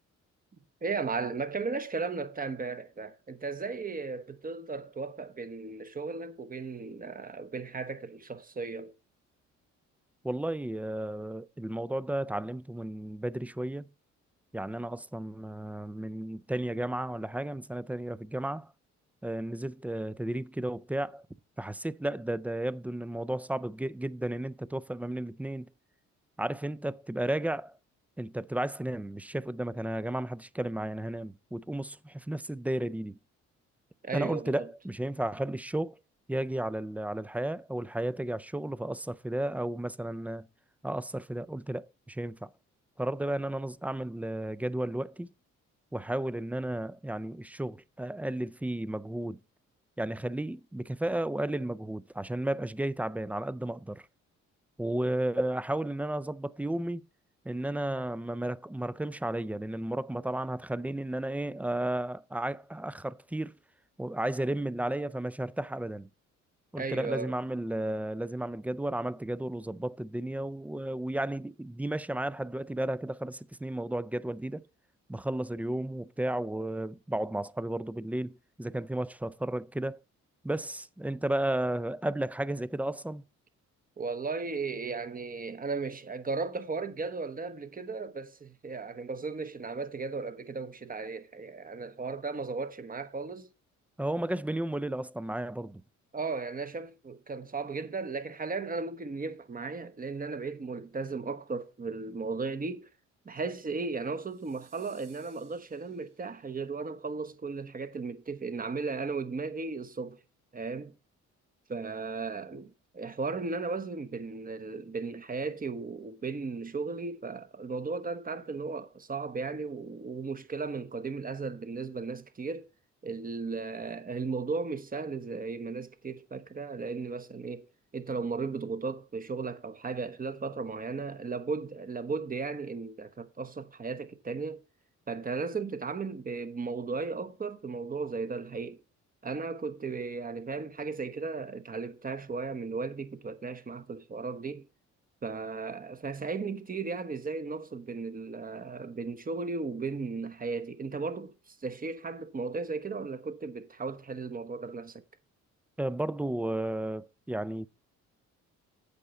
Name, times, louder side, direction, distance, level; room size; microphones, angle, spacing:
voice 1, 0.8-8.9 34.0-34.7 66.8-67.3 84.0-93.5 96.1-102.9 103.2-110.2 110.5-111.0 111.7-122.7 123.0-127.7 127.9-134.6 135.1-138.8 139.2-144.7 145.2-155.0, right 4 dB, 30° right, 1.1 m, -36 dB
voice 2, 10.2-13.9 14.5-18.7 19.2-21.2 21.6-25.7 26.4-27.7 28.2-33.2 34.1-36.0 36.3-40.5 40.8-42.5 43.0-45.3 45.9-49.4 50.0-54.1 54.8-57.0 57.4-63.6 64.0-66.1 66.7-74.6 75.1-80.0 80.4-83.2 94.0-95.8 155.8-157.7, right 1 dB, 5° right, 0.3 m, -33 dB
cymbal-sizzle-reverb-high, 104.1-106.5, right 7 dB, 60° right, 2.8 m, -62 dB
8.5 x 6.8 x 4.3 m
cardioid pair, 90°, 30 cm